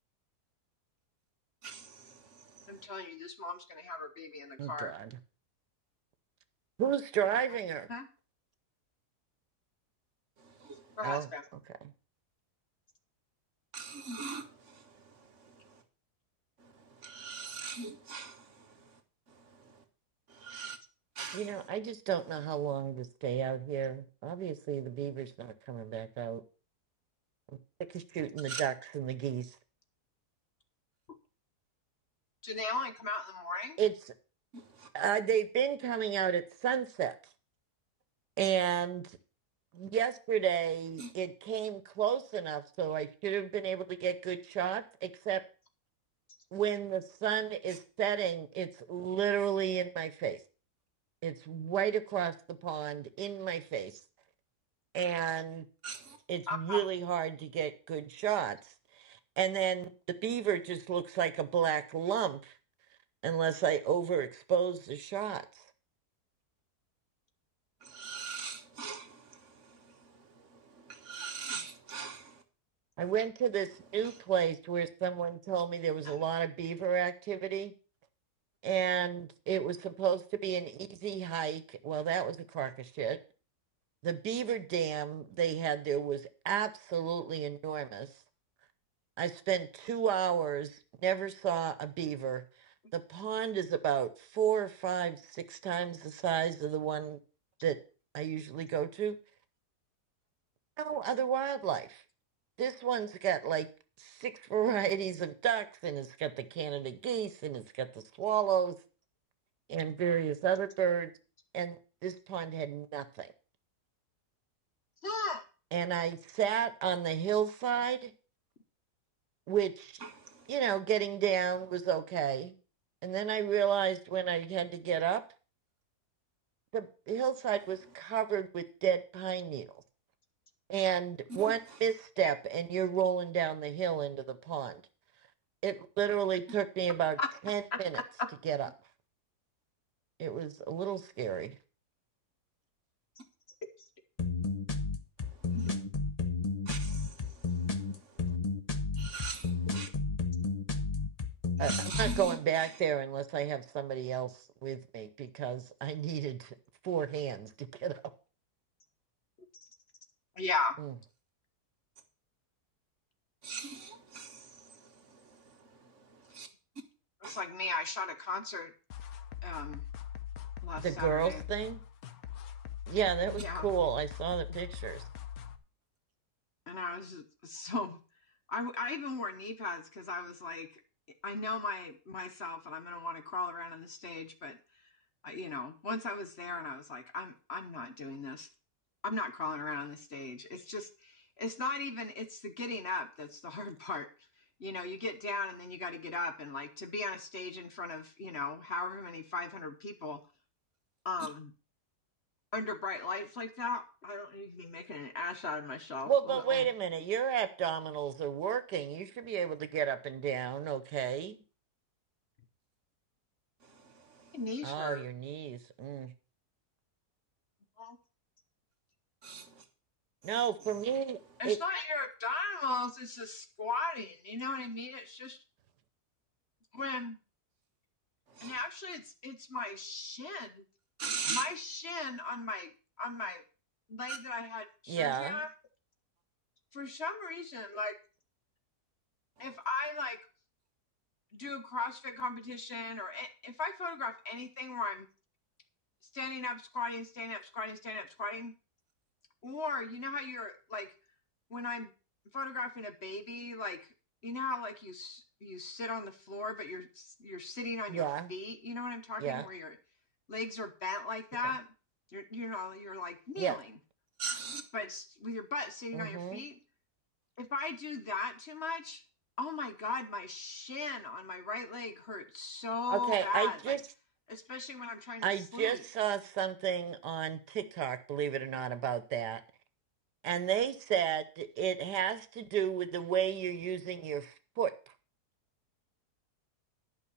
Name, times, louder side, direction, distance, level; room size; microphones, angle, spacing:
voice 1, 1.6-2.2 10.6-10.8 13.7-14.8 16.6-16.7 17.0-18.4 20.3-20.8 21.2-21.5 28.5-28.6 34.5-34.9 41.0-41.1 55.8-56.2 67.8-69.4 69.7-69.8 70.9-72.4 146.7-147.3 149.0-149.9 151.6-152.4 163.4-164.6 166.3-166.5 167.2-167.4 219.2-219.5 228.4-228.5 231.0-231.4 234.1-234.2 264.2-264.6, right 5 dB, 50° right, 1.5 m, -40 dB
voice 2, 2.7-4.9 7.9-8.1 11.0-11.4 32.4-33.8 56.5-56.8 76.0-76.1 115.0-115.4 132.2-132.3 137.2-137.3 137.7-138.3 143.8-143.9 145.5-145.7 159.6-159.7 160.4-160.8 167.2-168.7 169.4-169.8 170.6-171.4 173.2-173.7 176.7-178.0 178.5-180.7 181.2-184.6 185.2-188.5 189.0-194.1 194.6-200.2 201.0-201.5 202.5-206.7 214.3-215.1 217.8-218.0 221.4-225.4 226.7-227.2 228.4-230.6 231.3-232.7 233.0-233.4 233.9-235.5 236.7-237.9 239.4-240.2 241.3-245.1 246.1-248.5 249.4-250.9 251.5-251.9 252.3-253.9 254.2-258.0 258.3-259.8 260.3-261.7 262.1-263.8 264.7-266.6 267.4-269.0 269.4-273.8 274.3-275.8, left 3 dB, 45° left, 1.2 m, -38 dB
voice 3, 4.6-5.1 6.8-7.9 11.0-11.3 11.8-11.9 21.3-26.4 27.9-29.6 33.8-33.9 34.9-37.1 38.4-39.2 39.7-45.4 46.5-50.4 51.2-54.0 54.9-55.6 56.3-59.9 60.2-62.5 63.2-65.6 73.0-77.7 78.6-83.2 84.0-88.1 89.2-92.4 92.9-97.2 97.6-97.8 98.1-99.2 100.8-102.0 102.6-103.7 104.0-108.8 109.7-111.1 111.5-111.8 112.0-113.3 115.7-118.1 119.5-120.0 120.5-122.5 123.0-125.2 126.7-129.7 130.7-134.8 135.6-137.2 137.4-138.0 138.4-138.7 140.2-141.5 151.6-156.5 156.8-158.0 160.8-160.9 170.8-171.8 172.9-175.0 206.1-211.4 214.6-216.1 220.2-221.2 221.4-221.6 234.9-235.4 257.9-258.3 259.2-259.5 263.4-263.6 265.9-266.5 272.9-273.8 275.2-279.4 280.2-284.7, right 9 dB, 80° right, 1.5 m, -32 dB
sound 1, 144.2-152.2, left 4 dB, 30° left, 0.8 m, -32 dB
sound 2, 168.9-175.6, left 10 dB, 65° left, 1.3 m, -42 dB
11.0 x 5.8 x 6.9 m
omnidirectional pair, 1.8 m